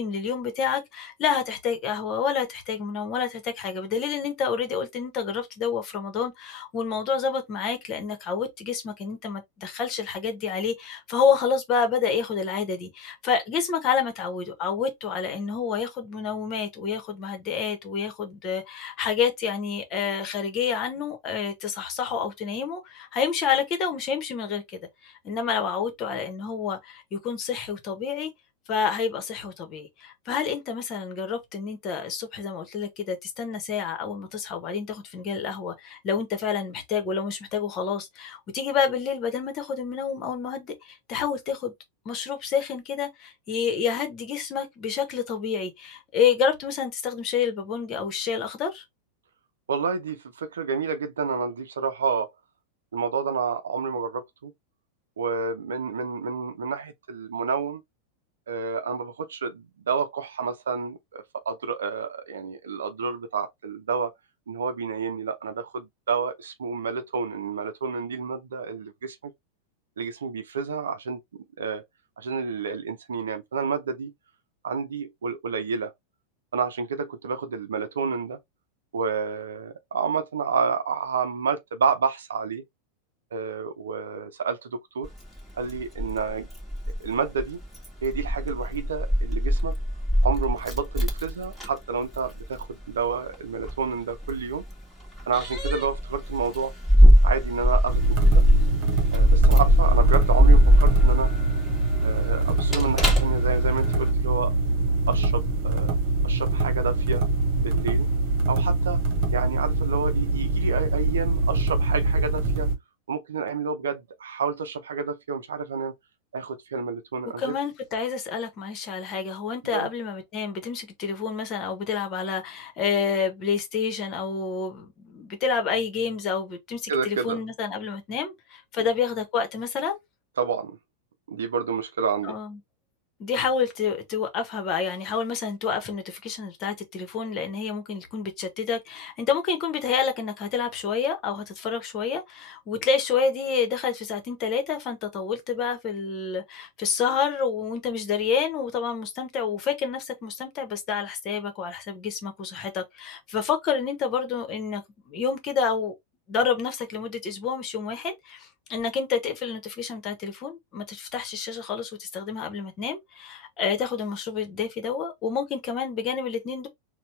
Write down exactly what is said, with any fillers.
لليوم بتاعك لا هتحتاج قهوة ولا هتحتاج منوم ولا هتحتاج حاجة، بدليل إن أنت already قُلت إن أنت جرّبت دوّة في رمضان والموضوع ضبط معاك لإنك عوّدت جسمك إن أنت ما تدخّلش الحاجات دي عليه، فهو خلاص بقى بدأ ياخد العادة دي، فجسمك على ما تعوّده، عوّدته على إن هو ياخد منومات وياخد مهدئات وياخد آه، حاجات يعني آآ خارجية عنّه آآ تصحصحه أو تنيّمه، هيمشي على كده ومش هيمشي من غير كده، إنّما لو عوّدته على إن هو يكون صحّي وطبيعي، فهيبقى صحّي وطبيعي. فهل أنت مثلًا جرّبت إن أنت الصبح زي ما قُلت لك كده تستنى ساعة أول ما تصحى وبعدين تاخد فنجان القهوة لو أنت فعلًا محتاج ولو مش محتاجه خلاص، وتيجي بقى بالليل بدل ما تاخد المنوِّم أو المهدئ، تحاول تاخد مشروب ساخن كده ي يهدّي جسمك بشكل طبيعي. آآ جرّبت مثلًا تستخدم شاي البابونج أو الشاي الأخضر؟ والله دي ف فكرة جميلة جدًا، أنا دي بصراحة الموضوع ده أنا عمري ما جرّبته، ومن من من من ناحية المنوِّم آآ أنا ما باخدش دوا كُحّة مثلًا فأضر آآ يعني الأضرار بتاعة الدوا إن هو بينيّمني، لأ أنا باخد دوا اسمه melatonin، الmelatonin دي المادة اللي في جسمِك اللي جسمي بيفرزها عشان آآ عشان ال الإنسان ينام، فأنا المادة دي عندي قل قليلة، فأنا عشان كده كنت باخد الmelatonin ده، وعامةً ع عملت ب بحث عليه آآ وسألت دكتور قال لي إن المادة دي هي دي الحاجة الوحيدة اللي جسمك عمره ما هيبطّل يفرزها حتى لو أنت بتاخد دوا الmelatonin ده كل يوم، أنا عشان كده اللي هو افتكرت الموضوع عادي إن أنا آخده كده، آآ بس أنا عارفة أنا بجد عمري ما فكّرت إن أنا آآ أبُص لها من ناحية تانية زي زي ما أنتِ قُلتِ اللي هو أشرب آآ أشرب حاجة دافية بالليل، أو حتى يعني عارفة اللي هو ي ييجي لي أي أيام أشرب حاجة حاجة دافية، وممكن الأيام اللي هو بجد حاولت أشرب حاجة دافية ومش عارف أنام، آخد فيها الmelatonin أنا شايف وكمان كنت عايزة أسألك معلش على حاجة، هو أنت اتفضلي. قبل ما بتنام بتمسك التليفون مثلًا أو بتلعب على آآ PlayStation أو بتلعب أي games أو بتمسك كده، التليفون كده، مثلًا قبل ما تنام، فده بياخدك وقت مثلًا؟ طبعًا، دي برضه مشكلة عندي. آه. دي حاول ت توقّفها بقى، يعني حاول مثلًا توقّف الnotifications بتاعة التليفون، لإن هي ممكن تكون بتشتتك، أنت ممكن يكون بيتهيأ لك إنك هتلعب شوية أو هتتفرج شوية، وتلاقي الشوية دي دخلت في ساعتين تلاتة فأنت طوّلت بقى في ال في السهر وأنت مش دريان، وطبعًا مستمتع وفاكر نفسك مستمتع، بس ده على حسابك وعلى حساب جسمك وصحتك، ففكّر إن أنت برضه إنك يوم كده أو درّب نفسك لمدة أسبوع مش يوم واحد، إنك أنت تقفل الnotification بتاع التليفون، ما تفتحش الشاشة خالص وتستخدمها قبل ما تنام. آآ تاخد المشروب الدافي دوّة، وممكن كمان بجانب الاتنين دول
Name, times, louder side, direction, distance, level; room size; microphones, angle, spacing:
voice 1, 0.0-28.3 28.7-41.7 42.0-48.8 117.4-130.0 132.2-132.6 133.2-154.8 155.1-155.9 156.3-166.7, left 6 dB, 35° left, 1.3 m, -28 dB
voice 2, 49.7-52.3 52.9-54.5 55.2-57.8 58.5-64.1 64.5-69.3 70.0-71.2 71.6-71.8 72.2-74.1 74.6-75.9 76.5-78.4 78.9-82.6 83.3-85.1 85.5-86.5 87.0-87.6 88.0-89.7 90.2-94.7 95.3-96.7 97.2-98.4 99.1-101.3 102.0-104.5 105.1-105.9 106.2-107.2 107.6-108.1 108.5-109.0 109.3-112.7 113.1-115.9 116.3-117.5 119.7-119.9 126.9-127.4 130.4-130.8 131.3-132.4, right 5 dB, 65° right, 0.6 m, -29 dB
Keys jangling, 85.0-104.1, equal, 5° left, 1.6 m, -22 dB
sound 1, 97.9-112.8, right 2 dB, 45° right, 1.2 m, -24 dB
4.2 x 2.4 x 3.2 m
figure-of-eight pair, 90°, 0 cm